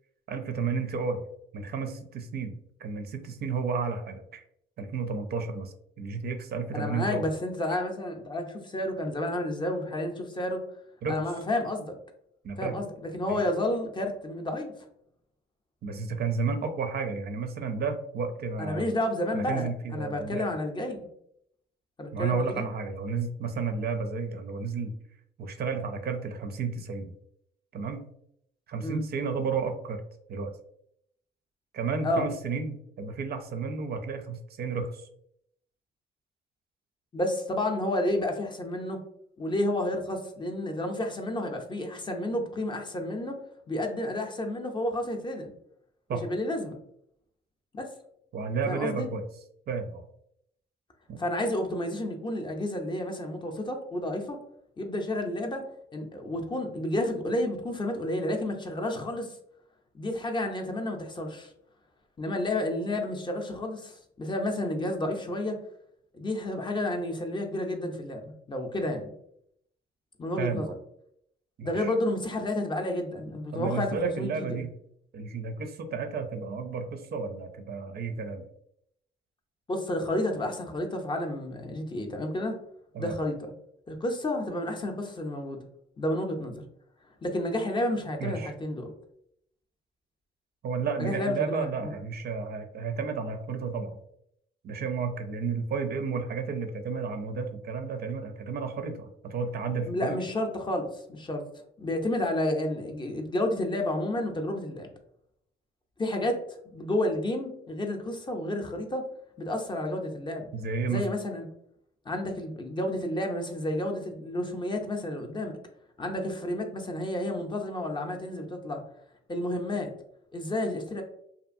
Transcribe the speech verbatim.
ألف وثمانين تي اي من خمس ست سنين، كان من ست سنين هو اعلى حاجه، كان ألفين وتمنتاشر مثلا الجي تي اكس انا ألف وثمانين معاك، تي اي. بس انت تعالى مثلا، تعالى تشوف سعره كان زمان عامل ازاي وحاليا تشوف سعره. انا ما- رخص. فاهم قصدك، انا فاهم فاهم. قصدك، لكن هو يظل كارت ضعيف. بس اذا كان زمان اقوى حاجه، يعني مثلا ده وقت انا ماليش ما دعوه بزمان ما تنزل بقى، فيه انا بتكلم عن الجاي. الجاي، انا ما انا بتكلم عن اقول لك على الجاي. حاجه، لو نزل مثلا اللعبه زي لو نزل واشتغلت على كارت ال خمسين تسعين، تمام، خمسين امم تسعين ده بره اقوى كارت دلوقتي، كمان خمس اه سنين هيبقى في اللي احسن منه وهتلاقي خمسين تسعين رخص. بس طبعا هو ليه بقى في احسن منه وليه هو هيرخص؟ لان طالما في احسن منه هيبقى في احسن منه بقيمه احسن منه بيقدم اداء احسن منه، فهو خلاص هيتردم، مش هيبقى صح. ليه لازمه. بس وعلى فاهم اللعبه دي هيبقى قصدي؟ كويس، فاهم اه. فانا عايز الاوبتمايزيشن يكون للاجهزه اللي هي مثلا متوسطه وضعيفه، يبدا يشغل اللعبه إن- وتكون بجرافيك قليل وتكون فريمات قليله، لكن ما تشغلهاش خالص. دي حاجه يعني اتمنى ما تحصلش. انما اللعبه اللعبه ما تشتغلش خالص بسبب مثلا ان الجهاز ضعيف شويه، دي هتبقى حاجه يعني سلبيه كبيره جدا في اللعبه لو كده يعني، من وجهه فاهم نظري. اه. ده غير برضه ماشي. إن المساحه بتاعتها هتبقى عاليه جدا، طب متوقع بالنسبه لك خمسمية اللعبه جيجا. دي، القصه بتاعتها هتبقى اكبر قصه ولا هتبقى اي كلام؟ بص، الخريطه هتبقى احسن خريطه في عالم جي تي اي، تمام كده. ده تمام. خريطه. القصه هتبقى من احسن القصص اللي موجوده، ده من وجهه نظري. لكن نجاح اللعبه مش هيعتمد على ماشي. الحاجتين دول. هو لا، نجاح نجاح اللعبه مش اللعبه لا هيعتمد. مش هي- هيعتمد على الخريطه طبعا، ده شيء مؤكد، لان الفايف ام والحاجات اللي بتعتمد على المودات والكلام ده تقريبا بتعتمد على الخريطه، هتقعد تعدل في لا مش الخريطه. شرط خالص، مش شرط، بيعتمد على ال- جوده اللعبه عموما وتجربه اللعب. في حاجات جوه الجيم غير القصه وغير الخريطه بتاثر على جوده اللعب. زي ايه زي مثلا؟ مثلا عندك ال- جوده اللعب مثلا، زي جوده الرسوميات مثلا اللي قدامك. عندك الفريمات مثلا، هي هي منتظمه ولا عماله تنزل وتطلع. المهمات ازاي اشتري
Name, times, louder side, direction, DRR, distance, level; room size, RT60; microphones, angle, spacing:
voice 1, 0.3-1.2 1.5-2.5 2.8-4.4 4.8-7.3 11.0-11.2 12.4-12.8 13.3-13.4 15.8-18.9 19.3-20.5 22.1-24.9 25.4-27.1 27.7-28.1 28.7-30.0 30.3-30.5 31.7-35.1 46.1-46.2 48.3-49.2 49.7-50.0 51.1-51.2 70.4-70.7 71.6-71.9 73.5-74.7 75.1-78.4 82.9-83.1 88.2-88.5 90.6-94.0 94.6-100.2 110.5-111.0, right 5 dB, 55° right, 6 dB, 0.4 m, -32 dB
voice 2, 6.7-10.6 11.1-12.0 12.6-14.7 18.6-21.1 22.0-22.7 28.8-29.0 32.0-32.3 37.1-39.0 39.4-43.4 43.7-45.5 46.2-46.8 47.7-47.9 48.7-49.1 51.2-54.4 54.8-55.6 55.9-59.4 59.9-61.5 62.2-65.6 66.1-69.1 70.2-70.7 71.6-74.7 79.7-82.6 83.0-83.5 83.9-85.6 86.0-86.6 87.2-88.9 91.0-92.0 99.9-101.4 101.8-104.9 106.0-106.4 106.7-109.1 109.4-110.5 110.9-111.5 112.1-115.6 116.0-118.8 119.3-119.9 120.3-121.0, left 1 dB, 25° left, 3 dB, 0.5 m, -31 dB
2.6 x 2.5 x 2.5 m, 0.72 s
cardioid pair, 90°, 20 cm